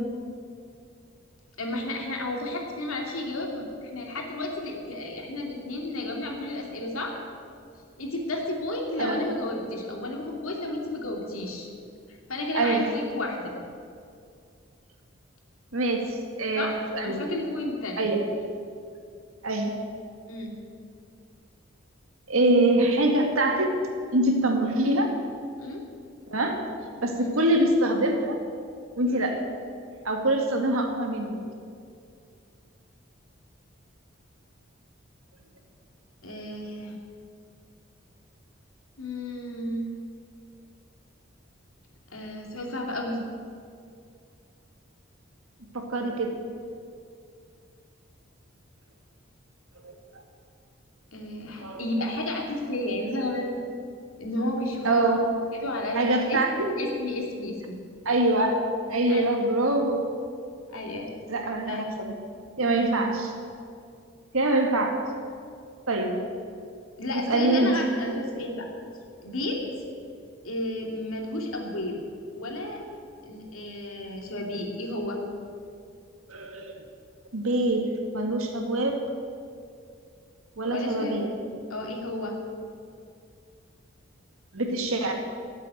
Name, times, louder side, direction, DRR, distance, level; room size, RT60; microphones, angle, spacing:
voice 1, 1.6-7.2 8.0-11.7 12.1-13.5 16.6-18.1 20.3-20.6 25.6-25.8 27.1-27.3 36.2-37.0 39.0-39.9 42.1-43.2 51.1-53.6 54.2-55.1 55.5-56.4 56.8-57.8 59.0-59.3 60.7-61.1 61.6-61.8 67.0-68.7 69.2-69.6 70.4-72.0 72.3-72.8 73.2-75.2 80.7-81.2 81.7-82.4, left 1 dB, 90° left, 1 dB, 2.7 m, -32 dB
voice 2, 12.5-12.9 15.7-17.2 18.0-18.2 19.4-19.8 22.3-23.7 24.1-25.1 26.3-26.5 27.0-28.4 29.0-29.4 30.0-31.4 45.7-46.5 49.8-50.2 51.6-51.8 54.8-55.3 56.0-56.7 58.1-58.6 58.9-60.0 61.3-62.1 62.6-63.3 64.3-65.0 65.9-66.2 67.3-67.8 76.3-76.8 77.3-79.0 80.6-81.2 84.5-85.1, right 2 dB, 90° right, 3 dB, 2.0 m, -24 dB
13.5 x 8.3 x 9.3 m, 2.3 s
head